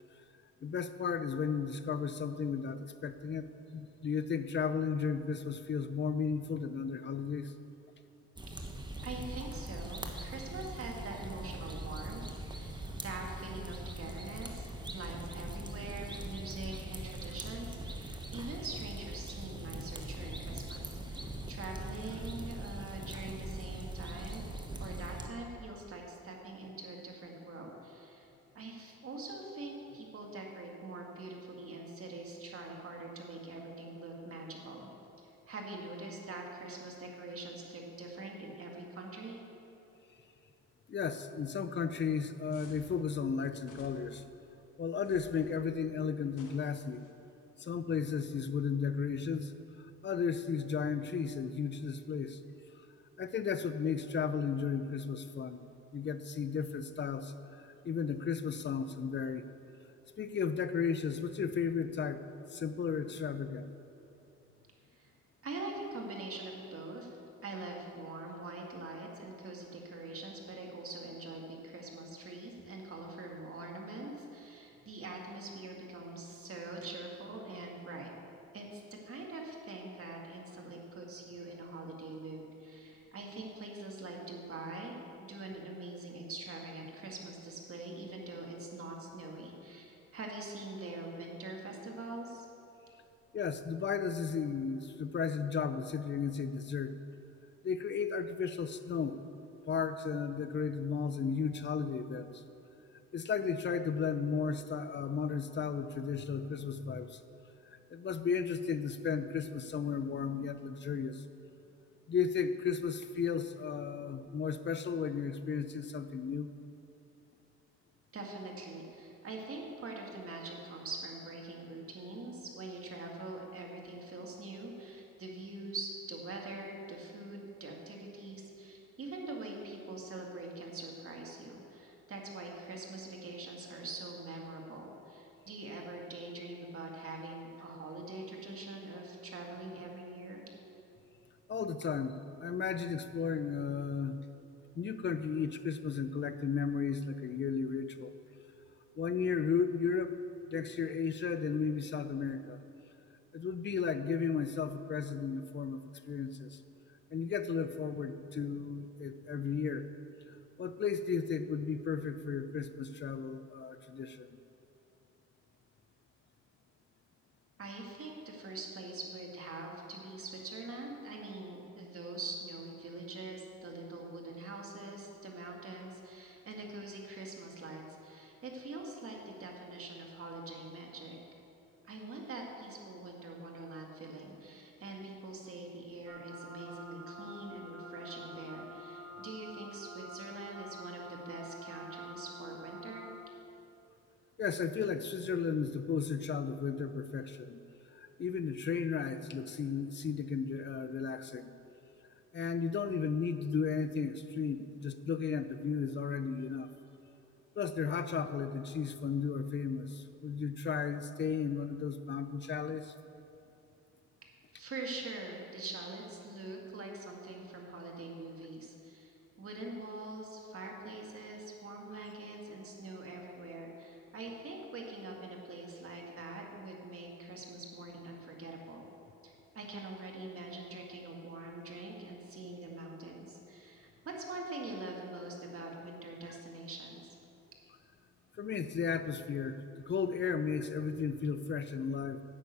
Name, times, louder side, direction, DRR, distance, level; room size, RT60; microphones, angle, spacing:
voice 1, 0.6-3.5 3.7-7.5 40.9-44.2 44.8-47.0 47.6-49.5 50.0-52.4 53.2-55.7 55.9-59.5 60.2-62.3 62.5-63.7 93.3-97.0 97.6-99.2 99.7-102.4 103.1-107.2 107.9-111.2 112.1-116.5 141.5-144.2 144.8-148.1 149.0-150.2 150.5-152.6 153.3-155.8 156.1-156.6 157.1-159.9 160.3-164.4 194.4-197.6 197.9-201.5 202.3-206.7 207.6-212.9 238.3-242.2, left 6 dB, 35° left, 11 dB, 0.6 m, -34 dB
sound 1, 8.4-25.3, right 1 dB, 15° right, 1.1 m, -42 dB
voice 2, 9.0-24.5 24.8-28.3 28.5-34.9 35.2-39.4 64.9-65.1 65.4-78.1 78.5-92.5 118.1-140.4 167.6-181.2 181.8-193.1 214.5-228.9 229.2-237.2, right 2 dB, 50° right, 0 dB, 2.1 m, -44 dB
sound 2, 42.5-43.0 43.6-44.3 45.0-45.6 46.3-47.1, left 4 dB, 85° left, 1.4 m, -57 dB
sound 3, 186.1-193.2, right 1 dB, 75° right, 2.4 m, -48 dB
9.7 x 6.5 x 8.2 m, 2.8 s
cardioid pair, 90°, 30 cm